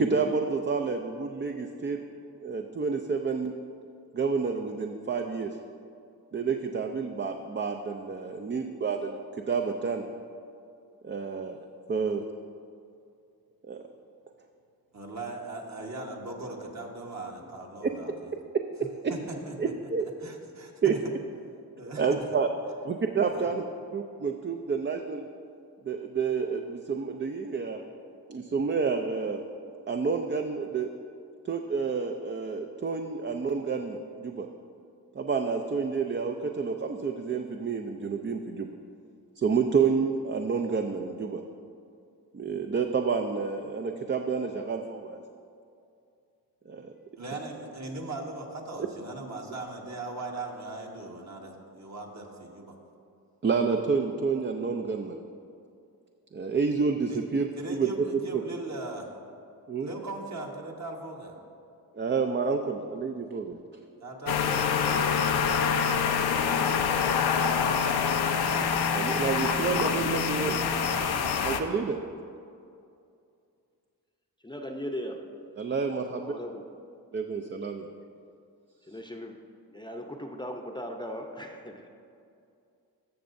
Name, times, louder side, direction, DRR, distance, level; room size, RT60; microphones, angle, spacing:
voice 1, 0.0-2.0 2.4-3.5 4.1-5.6 6.3-10.1 11.0-11.6 11.9-12.2 13.6-13.8 17.8-17.9 18.8-19.1 19.6-20.1 20.8-20.9 22.0-22.5 22.8-23.6 23.9-25.3 25.8-27.8 28.3-29.4 29.9-30.9 31.4-34.5 35.1-38.7 39.4-41.4 42.3-45.2 46.7-46.9 53.4-55.2 56.3-58.4 59.7-59.9 61.9-63.6 68.9-70.6 71.4-72.0 75.6-76.3 77.1-77.9, right 5 dB, 30° right, 5 dB, 0.5 m, -29 dB
voice 2, 14.9-18.3 19.1-19.5 20.2-21.0 21.8-22.2 23.2-23.5 47.2-52.8 57.1-57.2 57.6-59.1 59.8-61.4 64.0-65.1, right 2 dB, 45° right, 0 dB, 1.5 m, -39 dB
sound 1, 64.3-71.6, left 6 dB, 85° left, 0.6 m, -26 dB
voice 3, 74.4-75.2 76.1-76.6 78.9-79.4 79.7-81.9, equal, 10° left, 2 dB, 0.7 m, -38 dB
13.5 x 6.7 x 2.6 m, 2.5 s
cardioid pair, 50°, 37 cm